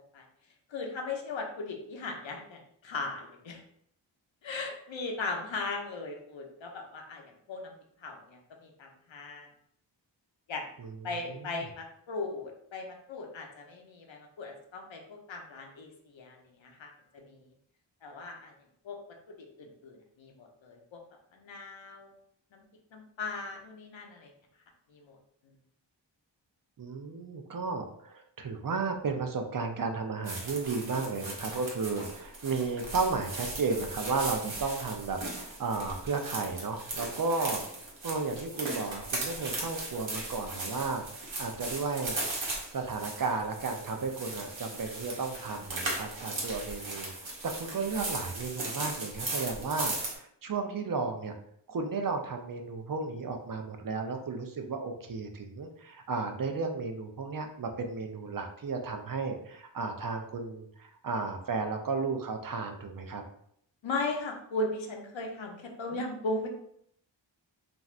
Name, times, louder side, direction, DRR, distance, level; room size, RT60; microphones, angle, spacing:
voice 1, 0.7-3.6 4.4-7.2 7.5-7.7 8.0-9.5 10.5-10.6 11.0-17.4 18.0-18.5 18.8-19.0 19.3-21.0 21.3-22.1 22.5-22.6 22.9-24.3 24.9-25.2 63.8-66.5, left 3 dB, 75° left, 2 dB, 0.7 m, -38 dB
voice 2, 10.8-11.7 26.8-37.6 38.0-41.0 41.4-42.2 42.7-51.4 51.7-63.2 65.9-66.0, right 4 dB, 45° right, 5 dB, 0.5 m, -34 dB
sound 1, 30.2-50.1, right 2 dB, 80° right, 0.9 m, -38 dB
3.1 x 2.5 x 2.4 m, 0.70 s
cardioid pair, 45°, 46 cm